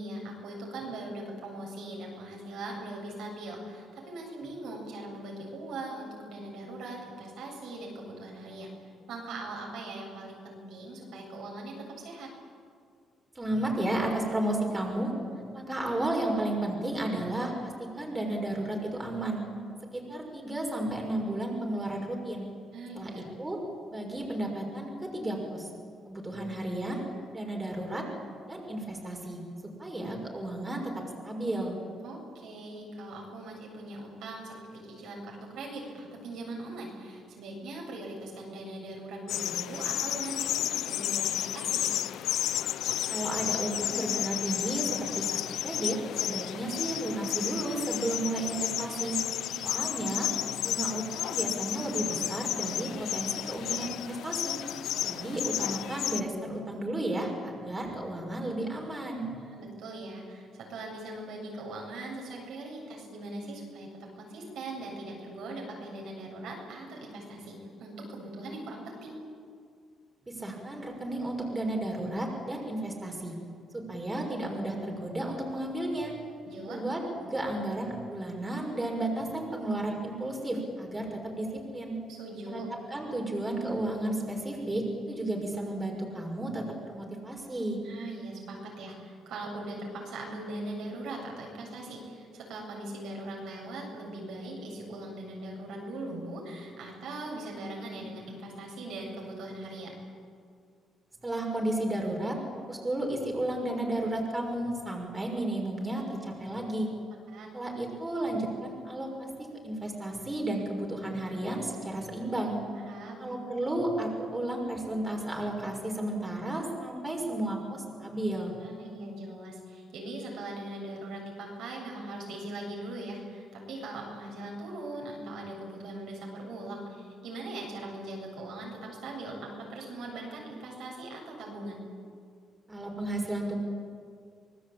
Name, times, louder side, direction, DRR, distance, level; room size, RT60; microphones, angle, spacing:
voice 1, 0.0-8.7 9.1-12.3 22.7-23.3 32.0-41.9 49.6-49.7 59.4-69.2 76.5-76.8 82.1-82.7 87.8-99.9 107.3-107.5 112.7-113.3 118.6-131.8, right 2 dB, 80° right, -1 dB, 7.8 m, -40 dB
voice 2, 13.4-15.1 15.5-19.4 19.9-22.5 22.9-23.6 23.9-25.7 26.0-27.0 27.3-28.0 28.5-29.4 29.8-31.8 43.1-49.2 49.6-50.3 50.6-54.6 55.0-59.3 70.3-73.4 73.7-76.1 76.7-82.0 82.4-82.6 82.9-87.8 101.2-102.4 102.7-106.9 107.5-109.3 109.6-112.6 113.2-118.5 132.7-133.5, right 1 dB, 20° right, 0 dB, 6.0 m, -33 dB
sound 1, 39.3-56.2, left 12 dB, 80° left, 0.6 m, -32 dB
26.0 x 19.0 x 8.9 m, 2.2 s
cardioid pair, 90°, 0 cm